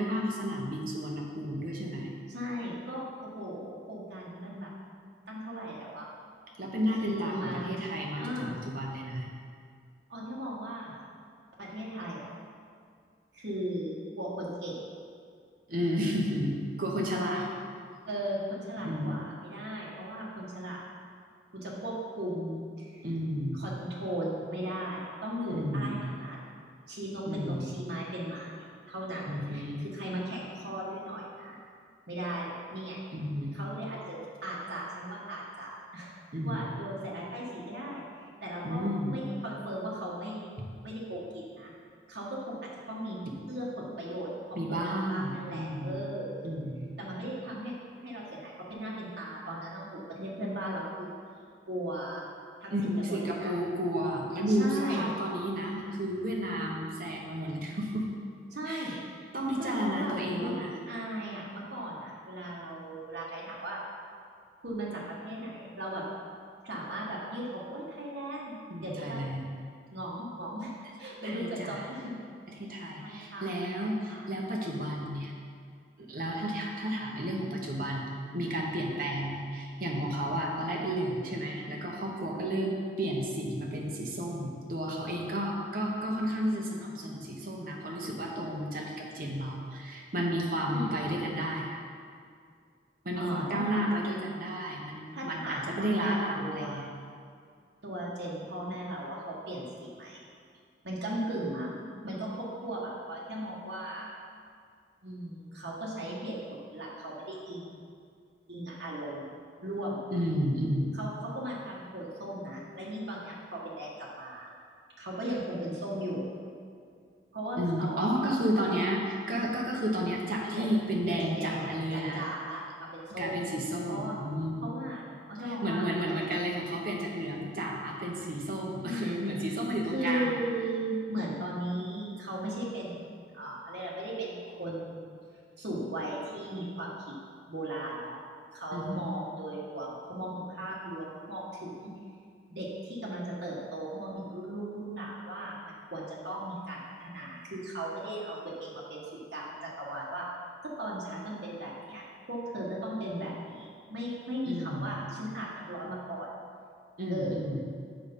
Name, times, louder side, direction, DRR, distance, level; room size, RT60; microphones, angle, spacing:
voice 1, 0.0-2.1 6.6-9.3 15.7-17.5 18.8-19.2 23.0-23.7 25.5-26.1 27.3-27.7 29.3-29.9 33.1-33.6 36.3-36.6 38.6-39.2 40.6-40.7 44.6-46.0 46.4-46.9 52.7-58.1 58.7-59.0 59.3-60.8 68.7-69.6 71.2-71.8 72.6-75.4 76.0-91.8 93.0-96.9 110.1-111.0 117.5-122.2 123.1-124.7 125.4-130.4 138.7-139.1 154.4-155.0 157.0-157.6, equal, 50° right, -1 dB, 1.1 m, -32 dB
voice 2, 2.3-4.7 5.3-6.1 7.0-7.7 8.2-8.6 10.1-11.0 11.6-12.3 13.3-14.8 18.0-20.8 21.5-23.0 23.5-26.4 26.9-31.6 32.1-33.0 33.5-36.1 36.4-40.5 40.8-41.7 42.1-42.6 42.9-46.5 47.0-47.7 48.0-51.1 51.7-52.3 52.6-53.5 54.5-55.1 58.5-60.6 60.8-63.8 64.6-66.0 66.6-69.2 69.9-70.7 71.0-72.2 73.0-73.5 73.8-74.2 90.7-90.9 93.1-94.0 95.1-96.9 97.8-100.2 100.8-104.1 105.0-107.8 108.5-109.3 109.6-110.0 110.9-114.5 115.0-116.3 117.3-118.9 120.5-120.7 121.1-123.3 123.9-124.2 124.6-126.2 128.8-129.0 129.9-135.1 135.6-137.2 137.5-138.2 138.5-141.9 142.5-150.2 150.6-156.3 157.1-157.4, right 1 dB, 70° right, -5 dB, 1.3 m, -37 dB
6.4 x 4.9 x 5.4 m, 2.2 s
head